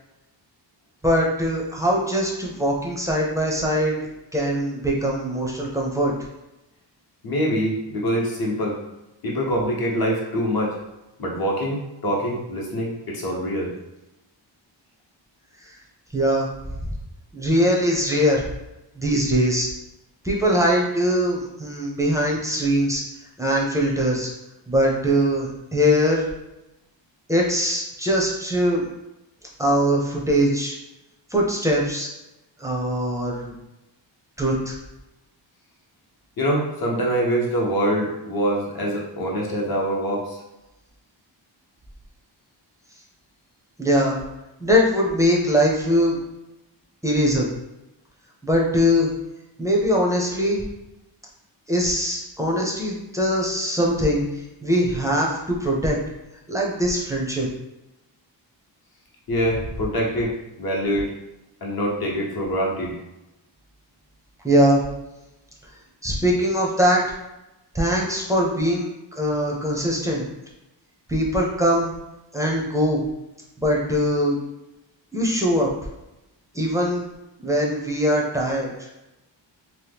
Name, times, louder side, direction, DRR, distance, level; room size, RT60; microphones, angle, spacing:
voice 1, 1.0-4.0 4.3-6.1 16.1-16.5 17.3-18.4 19.0-19.7 20.2-23.0 23.4-24.3 24.7-26.3 27.3-28.9 29.6-30.8 31.3-32.1 32.6-33.5 34.4-34.8 43.8-44.2 44.6-46.2 47.0-47.5 48.4-49.1 49.6-50.6 51.7-54.2 54.6-56.0 56.5-57.5 64.4-64.8 66.0-67.0 67.7-68.9 69.1-70.2 71.1-71.9 72.3-73.0 73.6-74.4 75.1-75.7 76.5-77.1 77.4-78.7, equal, 5° right, -2 dB, 0.6 m, -21 dB
voice 2, 7.2-8.7 9.2-10.7 11.2-13.7 36.4-40.4 59.3-60.3 60.6-61.1 61.6-63.0, equal, 50° left, -2 dB, 0.9 m, -24 dB
2.9 x 2.1 x 3.4 m, 0.95 s
wide cardioid pair, 100°, 46 cm